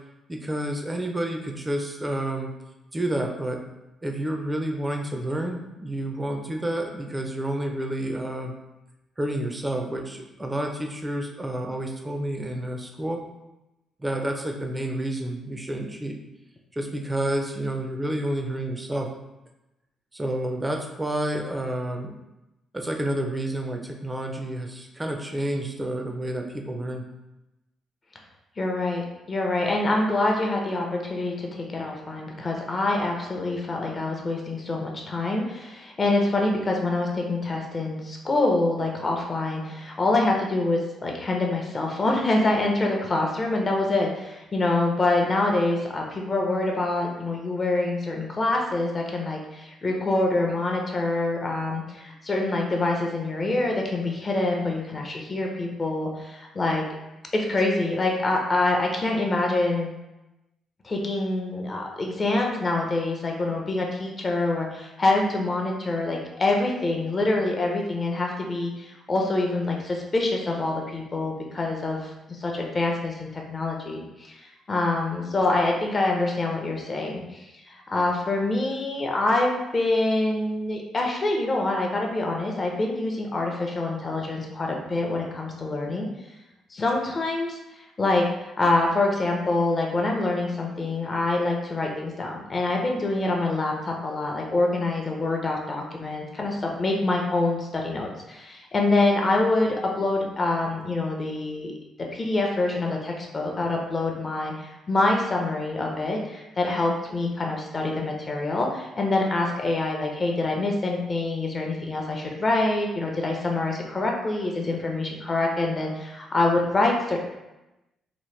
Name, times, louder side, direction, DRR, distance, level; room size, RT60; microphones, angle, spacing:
voice 1, 0.3-2.5 2.9-3.6 4.0-8.5 9.2-13.2 14.0-16.2 16.7-19.1 20.1-22.1 22.7-27.1, right 1 dB, 15° right, 2 dB, 0.5 m, -29 dB
voice 2, 28.6-56.8 57.3-59.9 60.8-86.1 86.7-87.6 88.0-101.7 102.1-117.2, left 2 dB, 35° left, 0 dB, 0.6 m, -25 dB
2.9 x 2.1 x 3.2 m, 0.97 s
cardioid pair, 90°, 0 cm